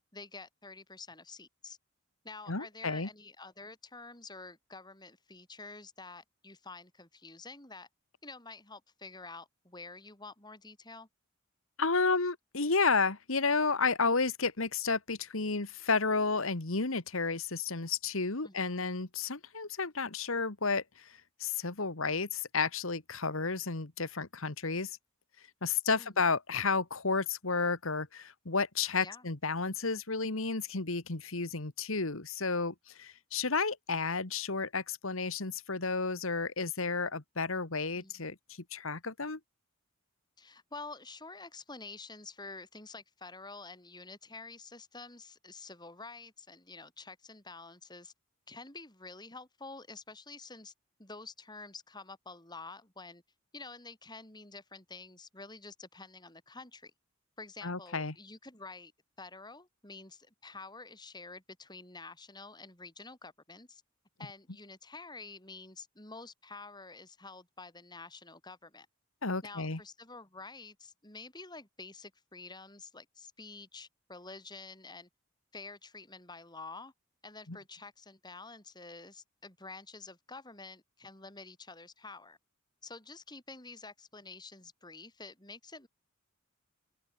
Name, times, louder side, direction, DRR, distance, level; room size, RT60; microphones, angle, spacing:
voice 1, 0.1-1.8 2.2-7.9 8.2-11.1 18.4-18.9 25.9-26.2 29.0-29.3 37.9-38.1 40.4-48.1 48.5-50.7 51.0-53.2 53.5-56.9 57.4-58.9 59.2-63.8 64.2-68.9 69.4-75.1 75.5-76.9 77.2-82.4 82.8-85.9, left 3 dB, 20° left, 7.4 m, -49 dB
voice 2, 2.5-3.1 11.8-21.1 21.4-25.0 25.6-38.4 38.7-39.4 57.6-58.1 69.2-69.8 77.5-77.6, left 4 dB, 75° left, 1.9 m, -32 dB
open air
head